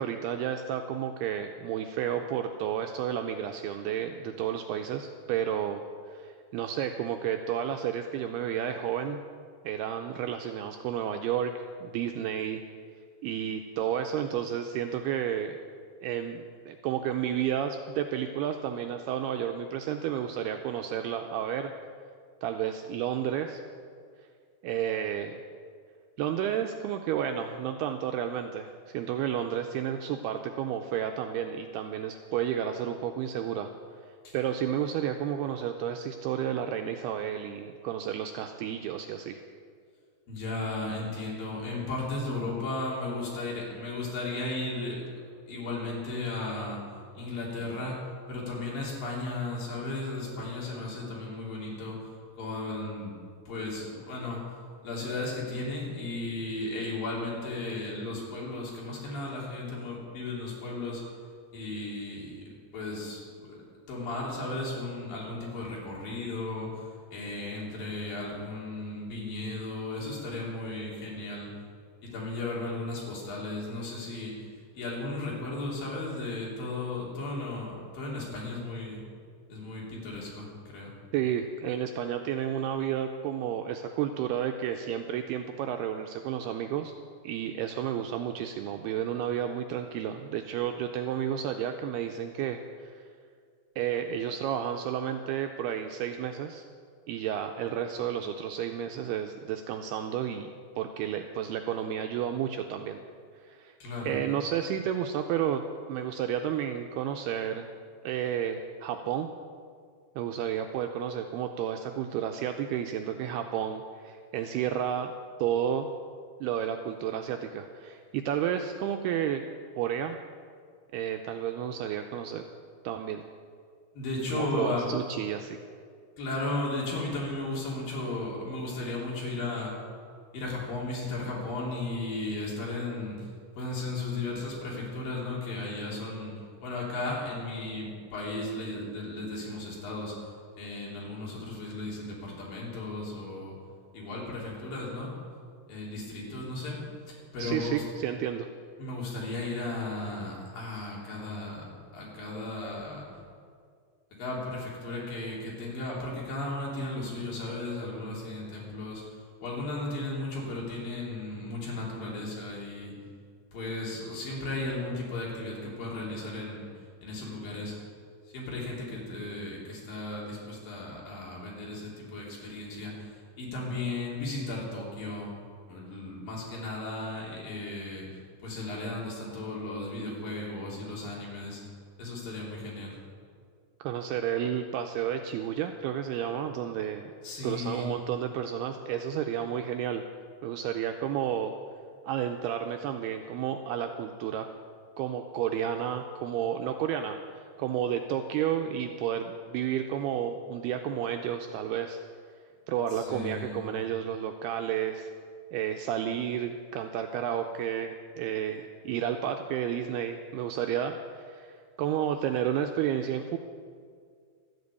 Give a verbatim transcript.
Ahorita ya está como que muy feo por todo esto de la migración de, de todos los países, pero no sé, como que todas las series que yo me veía de joven eran relacionadas con Nueva York, Disney y todo eso, entonces siento que em, como que en mi vida de películas también ha estado Nueva York muy presente, me gustaría conocerla, a ver, tal vez Londres. eh, Londres como que bueno, no tanto realmente. Siento que Londres tiene su parte como fea también y también es, puede llegar a ser un poco insegura. Pero sí me gustaría como conocer toda esta historia de la reina Isabel y conocer los castillos y así. Ya entiendo. En partes de Europa me gustaría, me gustaría ir igualmente a Inglaterra, pero también a España, ¿sabes? España se me hace también muy bonito con, pues, bueno, las ciudades que tiene y, e igualmente los pueblos, que más que nada la gente no vive en los pueblos y pues tomar, ¿sabes? Un, algún tipo de recorrido eh, entre algún viñedo, eso estaría muy genial. Y también llevarme algunas postales, no sé si, y algunos recuerdos, ¿sabes? De todo, todo, no, todo en España es muy, es muy pintoresco, creo. Sí, en España tienen una vida como esa cultura de que siempre hay tiempo para reunirse con los amigos y eso me gusta muchísimo. Viven una vida muy tranquila. De hecho, yo tengo amigos allá que me dicen que eh, ellos trabajan solamente por ahí seis meses y ya el resto de los otros seis meses es descansando y porque le, pues la economía ayuda mucho también. Claro. Eh, no sé si te gusta, pero me gustaría también conocer eh, Japón. Me gustaría poder conocer como toda esta cultura asiática y siento que Japón encierra todo lo de la cultura asiática. Y tal vez como que Corea, eh, tal vez me gustaría conocer también, De hecho, como probar sushi y así. claro, de hecho a mí también me gusta mucho, me gustaría mucho ir a ir a Japón, visitar Japón y estar en, pues, en sus diversas prefecturas, ¿no? Que allá son, bueno, acá en mi país le- le- les decimos estados, en algunos otros países le dicen departamentos o igual prefecturas, ¿no? Eh, distritos, no sé, pero Sí, sí, sí entiendo. me gustaría ir a, a cada, a cada cada prefectura que, que tenga, porque cada una tiene lo suyo, ¿sabes? Algunas tienen templos, o algunas no tienen mucho, pero tienen mucha naturaleza y pues siempre hay algún tipo de actividad que puedes realizar en, en esos lugares. Siempre hay gente que, te- que está dispuesta a vender ese tipo de experiencia y también visitar Tokio, más que nada, eh, pues el área donde están todos los videojuegos y los animes, eso estaría muy genial. Conocer el paseo de Shibuya, creo que se llama, donde cruzan un Sí, montón de personas, eso sería muy genial. Me gustaría como adentrarme también como a la cultura como coreana, como no coreana, como de Tokio y poder vivir como un día como ellos, tal vez probar la comida que comen sí, ellos, los locales, eh, salir, cantar karaoke, eh, ir al parque de Disney. Me gustaría como tener una experiencia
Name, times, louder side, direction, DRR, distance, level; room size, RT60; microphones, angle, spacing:
voice 1, 0.0-9.2 9.6-12.6 13.2-15.6 16.0-21.7 22.4-23.6 24.6-25.4 26.2-33.7 34.3-39.4 81.1-86.9 87.2-93.0 93.8-96.6 97.1-100.5 100.8-103.0 103.4-103.7 104.0-105.6 105.9-107.7 108.0-109.3 110.2-115.1 115.4-115.9 116.4-119.5 119.8-120.2 120.9-122.4 122.8-123.2 124.3-125.6 147.4-148.5 183.8-187.1 187.4-190.0 190.4-191.5 192.0-194.5 195.0-202.0 202.7-205.1 205.5-213.4, right 9 dB, 90° right, 5 dB, 2.3 m, -31 dB
voice 2, 40.3-45.0 45.5-46.8 47.1-48.0 48.3-52.0 52.4-53.1 53.5-54.4 54.8-61.0 61.5-62.4 62.7-63.6 63.9-71.5 72.0-74.5 74.7-79.0 79.5-80.9 103.8-104.2 123.9-124.9 126.2-129.7 130.3-133.3 133.6-136.3 136.6-140.1 140.6-143.6 143.9-145.1 145.7-146.8 147.1-147.9 148.2-148.3 148.8-153.1 154.2-159.0 159.4-162.9 163.5-166.7 167.0-167.7 168.3-173.1 173.4-175.3 175.7-178.1 178.4-181.6 182.0-183.0 187.2-187.9 202.9-203.7, left 2 dB, 55° left, -4 dB, 4.6 m, -35 dB
13.0 x 10.5 x 8.2 m, 2.1 s
omnidirectional pair, 5.2 m